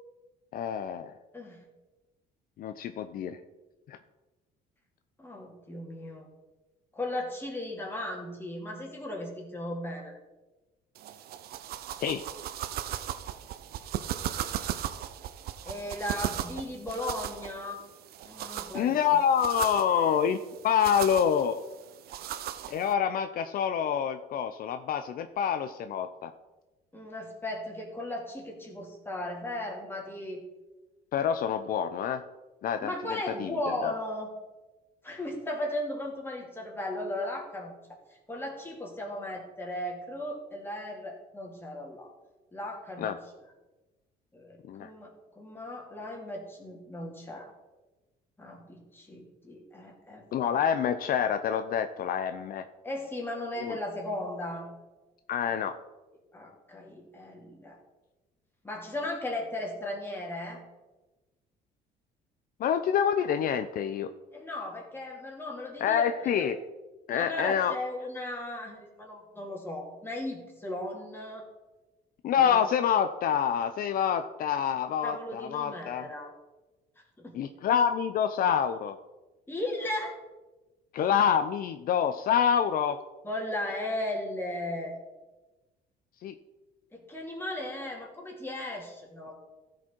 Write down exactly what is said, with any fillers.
Eh, non si può dire. Oh, Dio mio. Con la C di davanti, ma sei sicuro che è scritto bene? Sì, E la B di Bologna? Non può essere. no, il palo. E ora manca solo il coso, la base del palo e sei morta. Mm, aspetta, che con la C che ci può stare, fermati. Però sono buono, eh? Dai, Ma tanti qual è tentativi ti ho dato. buono? Mi sta facendo tanto male il cervello. Allora, l'H non c'è. Con la C possiamo mettere cru e la R non c'era là. L'H non No, c'è. Eh, no. Con, con ma la M c- non c'è. A, B, C, D, E, F. No, la M c'era, te l'ho detto, la M. Eh sì, ma non è nella seconda. Eh no. H, I, L. Ma ci sono anche lettere straniere? Ma non ti devo dire niente io. Eh no, perché no, me lo devi dire Eh perché sì, eh, magari eh c'è no. una, ma non, non lo so, una Y. No, No, sei morta, sei morta, che cavolo di morta, nome morta. era? Il clamidosauro. Il Clamidosauro. con la L. Sì, E che animale è? Ma come ti esce? No.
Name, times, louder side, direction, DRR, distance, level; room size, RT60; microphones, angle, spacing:
voice 1, 0.5-1.1 2.6-3.4 3.9-4.0 12.0-12.2 18.7-20.4 20.6-21.6 22.7-26.3 31.1-32.2 32.6-32.9 33.4-33.5 33.8-33.9 43.0-43.2 44.7-44.9 50.3-52.6 53.6-53.8 55.3-55.7 62.6-64.1 65.8-66.6 67.1-67.8 72.2-76.1 77.3-79.0 80.9-83.0 86.2-86.3, left 8 dB, 60° left, 9 dB, 0.6 m, -27 dB
voice 2, 5.2-6.3 6.9-10.2 15.6-17.8 18.2-19.0 26.9-30.4 32.8-34.3 35.0-37.7 38.3-42.1 42.5-43.1 44.3-47.5 48.4-50.2 50.5-50.6 52.8-54.7 56.3-57.8 58.6-60.6 64.3-66.5 67.1-71.4 72.4-72.6 75.0-76.3 77.2-77.4 79.5-80.2 83.2-84.9 86.9-89.4, left 1 dB, 15° left, -1 dB, 2.6 m, -36 dB
sound 1, 11.0-22.9, right 11 dB, 65° right, 0.6 m, -37 dB
14.5 x 5.1 x 4.5 m, 1.1 s
cardioid pair, 110°, 17 cm